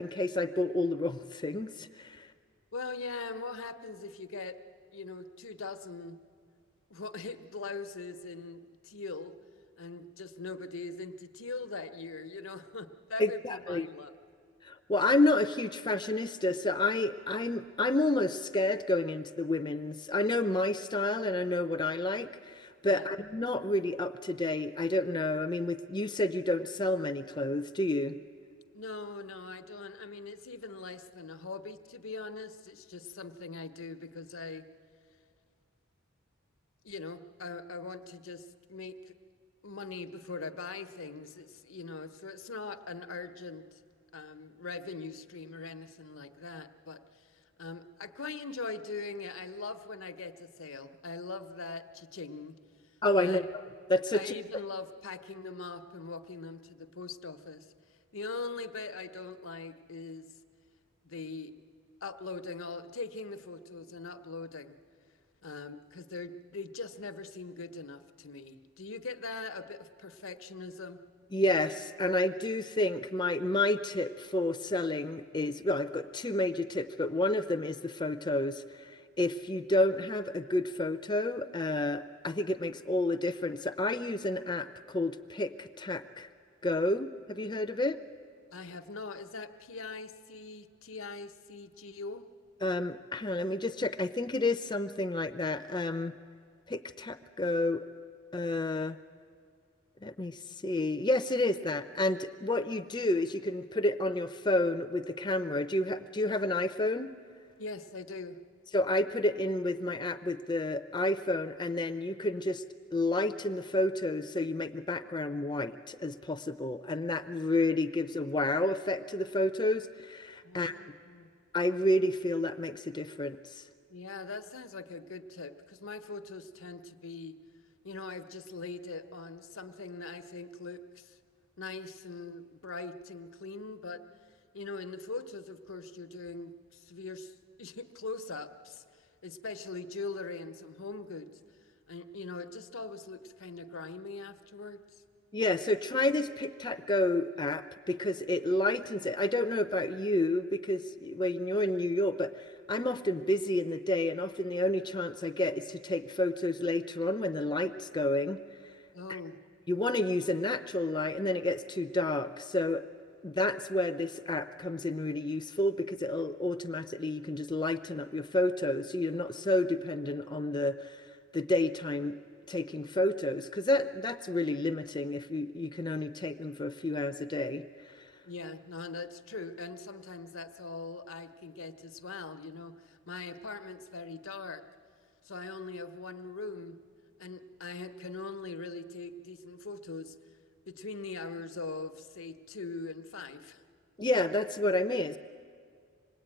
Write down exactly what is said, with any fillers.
in case I bought all the wrong things. Well, yeah, and what happens if you get, you know, two dozen blouses in teal and just nobody is into teal that year, you know? That exactly. Would be my luck. Well, I'm not a huge fashionista, so I, I'm, I'm almost scared going into the women's. I know my style and I know what I like, but I'm not really up to date. I don't know. I mean, with you said you don't sell many clothes, do you? No, no, I don't. I mean, it's even less than a hobby, to be honest. It's just something I do because I, you know, I, I want to just make money before I buy things. It's, you know, so it's not an urgent um, revenue stream or anything like that. But um, I quite enjoy doing it. I love when I get a sale. I love that cha-ching. Oh, I know. That's such I even love packing them up and walking them to the post office. The only bit I don't like is the uploading, all, taking the photos and uploading, because um, they're they just never seem good enough to me. Do you get that, a bit of perfectionism? Yes, and I do think my my tip for selling is, well, I've got two major tips, but one of them is the photos. If you don't have a good photo, uh, I think it makes all the difference. So I use an app called PicTac-Go. Have you heard of it? I have not. Is that P I C T I C G O? Um, let me just check. I think it is something like that. Um, PicTac-Go. Uh, let me see. Yes, it is that. And what you do is you can put it on your phone with the camera. Do you have, do you have an iPhone? Yes, I do. So I put it in with my app with the iPhone, and then you can just lighten the photos so you make the background white as possible. And that really gives a wow effect to the photos. And I really feel that makes a difference. Yeah, that sounds like a good tip, because my photos tend to be, you know, I've just laid it on something that I think looks nice and bright and clean. But, you know, in the photos, of course, you're doing severe close-ups, especially jewellery and some home goods, and you know it just always looks kind of grimy afterwards. Yeah, so try this PicTac-Go app because it lightens it. I don't know about you because when you're in New York, but I'm often busy in the day, and often the only chance I get is to take photos later on when the light's going. Oh. You want to use a natural light and then it gets too dark, so that's where this app comes in really useful, because it'll automatically, you can just lighten up your photos so you're not so dependent on the the daytime taking photos, because that that's really limiting if you you can only take them for a few hours a day. Yeah, no, that's true, and sometimes that's all I can get as well. You know, my apartment's very dark, so I only have one room, and I can only really take decent photos between the hours of, say, two and five. Yeah, that's what I mean.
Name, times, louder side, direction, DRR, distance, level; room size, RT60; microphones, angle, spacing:
voice 1, 0.0-2.3 13.2-13.9 14.6-28.2 53.0-53.6 53.9-54.3 71.3-86.3 86.6-88.0 92.6-96.1 96.7-97.9 98.3-99.0 100.0-107.1 108.7-112.6 112.9-120.7 121.5-123.6 145.3-158.4 159.1-159.2 159.7-162.8 163.2-171.1 171.3-172.2 172.5-177.6 177.9-178.0 194.0-195.2, left 2 dB, 20° left, 9 dB, 0.6 m, -30 dB
voice 2, 2.7-4.6 4.9-6.2 6.9-9.4 9.8-14.1 22.9-23.1 28.7-34.6 36.8-39.2 39.6-43.8 44.1-52.5 53.2-53.5 54.1-57.7 58.1-60.3 61.0-61.5 62.0-64.8 65.4-71.0 88.5-92.3 107.6-108.4 120.4-121.3 123.9-127.3 127.8-131.2 131.6-134.0 134.5-141.3 141.9-145.0 158.9-159.4 178.2-184.7 185.2-186.8 187.2-190.1 190.7-193.6, left 3 dB, 85° left, 8 dB, 1.0 m, -41 dB
26.0 x 20.0 x 9.0 m, 2.2 s
head